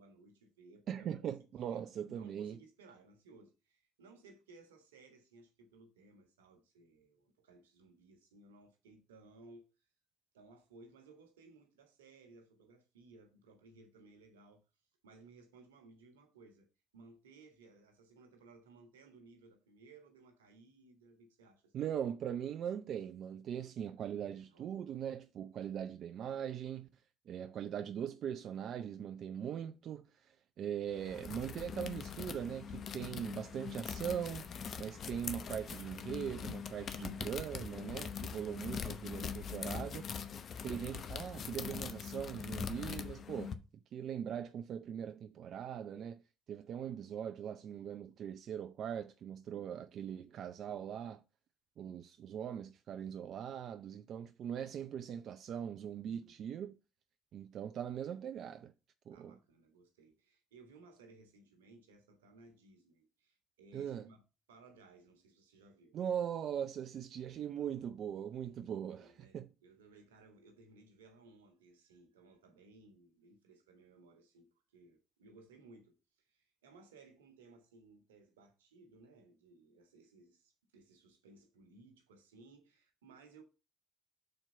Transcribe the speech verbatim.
uma noite ver para no dia seguinte, Nossa, eu não consegui também. esperar, era ansioso. Não sei porque essa série, assim, acho que pelo tema e tal de ser o apocalipse zumbi, assim, eu não fiquei tão tão afoito, mas eu gostei muito da série, da fotografia, o próprio enredo também é legal. Mas me responde uma me diz uma coisa, manteve a essa segunda temporada tá mantendo o nível da primeira ou deu uma caída? O que que você acha, assim? Não, pra mim mantém, mantém assim a qualidade de tudo, né? Tipo, qualidade da imagem, é, a qualidade dos personagens mantém muito, é, mantém aquela mistura, né? Que tem bastante ação, mas tem uma parte de enredo, uma parte de drama, né? Que rolou muito na primeira temporada. Tem gente que fala, ah, queria ver mais ação, zumbi, mas pô, tem que lembrar de como foi a primeira temporada, né? Teve até um episódio lá, se não me engano, o terceiro ou quarto, que mostrou aquele casal lá, os, os homens que ficaram isolados. Então, tipo, não é cem por cento ação, zumbi, e tiro. Então tá na mesma pegada. Ah, Tipo, bacana, gostei. Eu vi uma série recentemente, essa tá na Disney, eh, ah, chama Paradise, não sei se você já viu. nossa, assisti, achei muito boa, muito boa. Boa, né. Eu também, cara, eu eu terminei de ver ela ontem, assim, então ela tá bem bem fresca na minha memória, assim, porque eu gostei muito. É uma série com um tema, assim, em tese batido, né, de essa esses esse suspense político, assim, mas eu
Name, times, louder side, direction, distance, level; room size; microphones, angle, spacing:
voice 1, 0.0-1.1 1.5-9.9 10.3-14.6 15.0-16.7 16.9-21.7 24.4-24.7 56.1-56.4 59.1-64.2 64.5-66.0 68.5-83.4, right 3 dB, 85° right, 1.4 m, -61 dB
voice 2, 0.9-2.6 21.7-34.5 34.8-40.1 40.6-43.5 43.9-46.2 46.5-51.2 51.8-56.8 57.3-58.7 59.1-59.4 63.7-64.1 65.9-69.5, right 9 dB, 60° right, 0.5 m, -41 dB
sound 1, 30.9-43.5, left 7 dB, 50° left, 0.8 m, -42 dB
6.5 x 4.5 x 5.5 m
hypercardioid pair, 55°, 0 cm